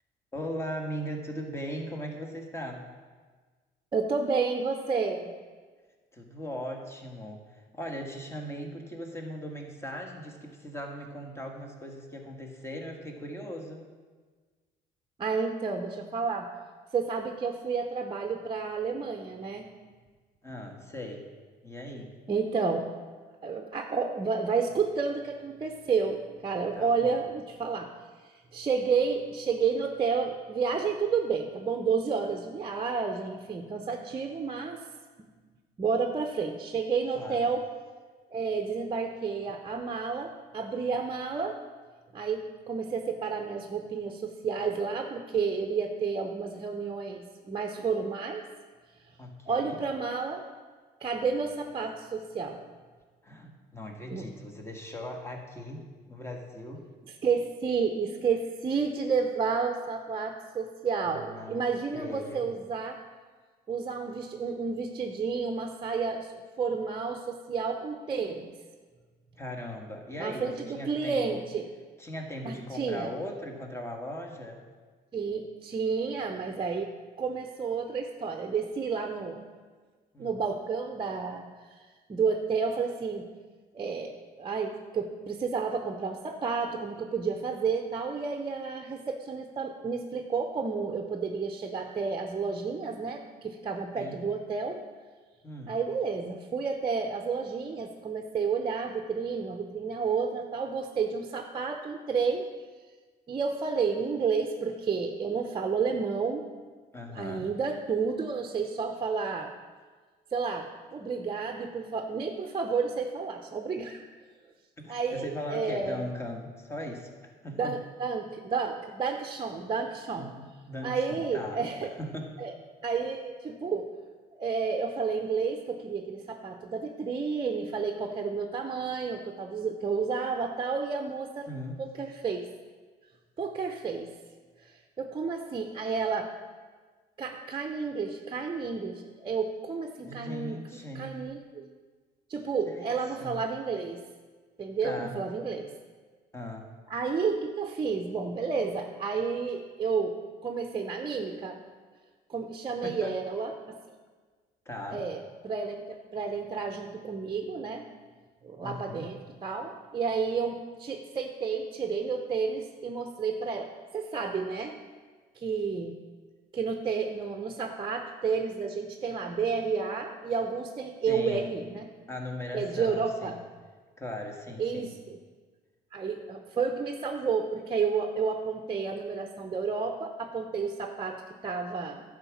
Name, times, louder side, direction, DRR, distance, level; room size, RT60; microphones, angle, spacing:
voice 1, 0.3-2.9 6.1-13.8 20.4-21.3 21.6-22.1 26.7-27.2 37.1-37.4 49.2-49.8 53.2-56.8 61.2-61.7 61.9-62.5 69.4-71.4 72.0-74.6 80.1-80.3 93.9-94.2 95.4-95.7 106.9-107.5 114.8-117.1 117.4-117.8 120.1-121.6 122.0-122.3 131.5-131.8 140.0-141.1 142.7-142.9 143.2-143.4 144.8-145.2 146.3-146.7 152.8-153.1 154.6-155.0 158.6-159.0 171.1-171.5 172.1-173.4 174.0-174.9, equal, 15° left, 2 dB, 1.6 m, -39 dB
voice 2, 3.9-5.3 15.2-16.5 16.9-19.7 22.3-22.9 23.4-27.9 28.5-34.8 35.8-37.6 38.3-41.6 42.1-48.4 49.5-50.4 51.0-52.6 54.1-54.3 57.1-63.0 63.7-66.3 66.6-68.5 70.2-71.7 72.4-73.1 75.1-76.9 77.2-79.4 80.2-81.8 82.1-83.3 83.7-94.8 95.7-102.5 103.3-106.5 107.1-109.5 110.3-114.0 114.9-116.1 117.6-120.3 120.8-121.9 122.4-122.5 122.8-123.9 124.3-131.5 131.8-132.5 133.4-134.1 134.6-136.3 137.2-140.6 140.9-141.7 142.3-144.0 144.6-145.7 146.9-150.2 150.4-151.6 152.3-153.8 154.9-157.9 158.4-164.8 165.3-165.9 166.5-171.9 172.5-173.4 174.6-175.2 175.9-182.0, right 5 dB, 30° right, 4 dB, 0.8 m, -31 dB
11.0 x 5.0 x 7.2 m, 1.4 s
cardioid pair, 110°, 17 cm